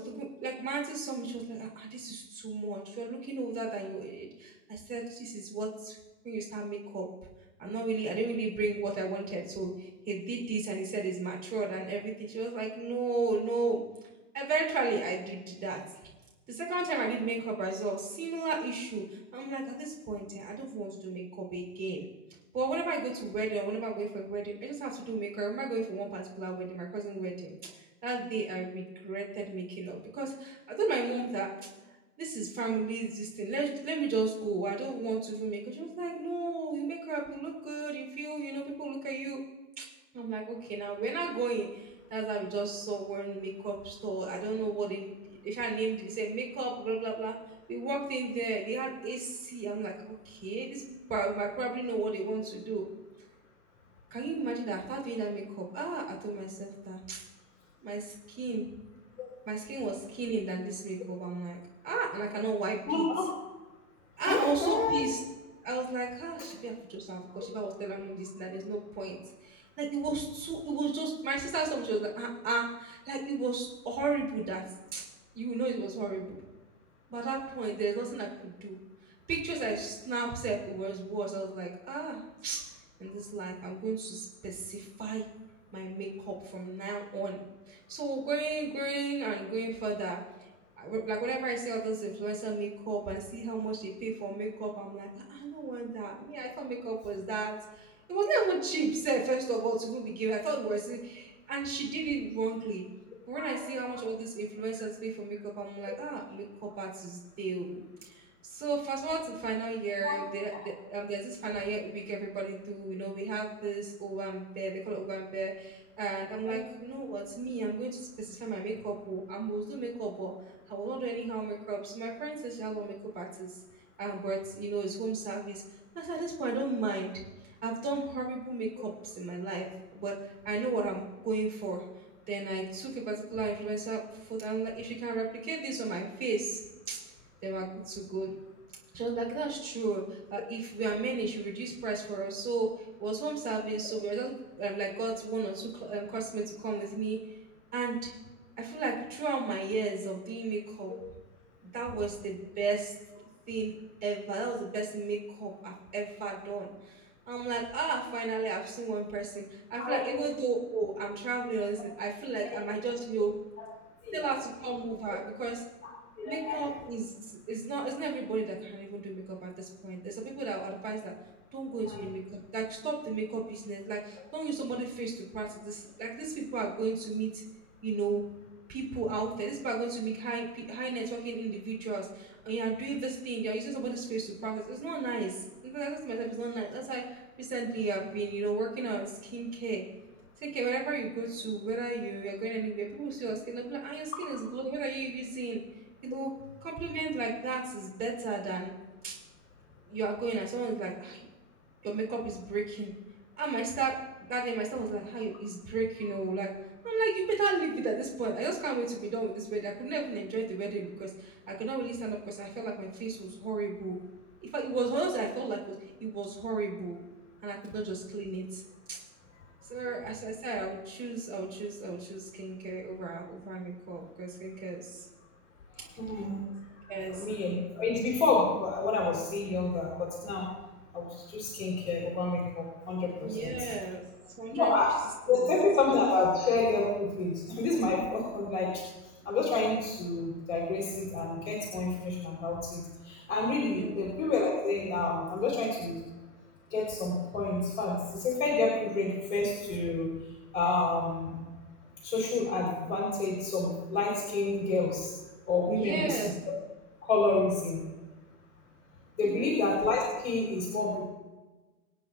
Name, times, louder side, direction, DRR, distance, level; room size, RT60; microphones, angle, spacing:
voice 1, 0.0-6.0 6.2-7.1 7.6-13.8 14.3-15.8 16.5-22.0 22.5-31.5 32.2-39.4 39.8-39.9 40.1-45.1 45.4-47.4 47.7-52.9 54.1-57.2 57.8-58.7 59.4-63.1 64.2-65.2 65.6-74.6 74.9-75.0 75.3-76.4 77.1-78.8 79.3-82.6 83.0-85.2 85.7-90.2 90.8-102.8 103.3-120.3 120.7-123.6 124.0-125.6 125.9-127.2 127.6-131.8 132.3-136.6 136.9-137.0 137.4-138.4 138.9-147.2 147.7-148.1 148.6-150.9 151.6-152.9 153.5-153.7 154.0-163.3 164.1-165.6 166.2-171.1 171.5-177.4 177.8-178.2 178.7-189.8 190.4-195.6 196.0-196.3 196.6-198.7 199.0-199.2 199.9-201.2 201.8-202.9 203.4-206.5 206.8-214.0 214.5-215.7 216.0-217.0 217.4-218.6 218.9-219.0 219.7-225.1 226.9-227.3 233.2-234.0 234.4-234.7 235.3-235.5 243.7-244.0 255.7-256.3 259.2-259.5, right 4 dB, 20° right, 0 dB, 3.8 m, -34 dB
voice 2, 62.9-63.2 64.3-65.1 67.3-67.5 103.4-103.6 104.8-104.9 105.9-106.2 110.0-110.2 116.5-116.6 150.9-151.0 159.8-160.2 163.6-163.7 164.0-164.3 166.2-166.6 171.9-172.0 225.8-226.4 227.1-230.5 230.9-233.7 234.5-238.8 239.3-246.0 246.7-250.1 250.5-251.4 252.0-255.1 255.5-256.3 257.0-257.8 259.2-261.0, left 3 dB, 50° left, -2 dB, 4.1 m, -29 dB
26.0 x 8.9 x 2.5 m, 1.2 s
figure-of-eight pair, 135°, 47 cm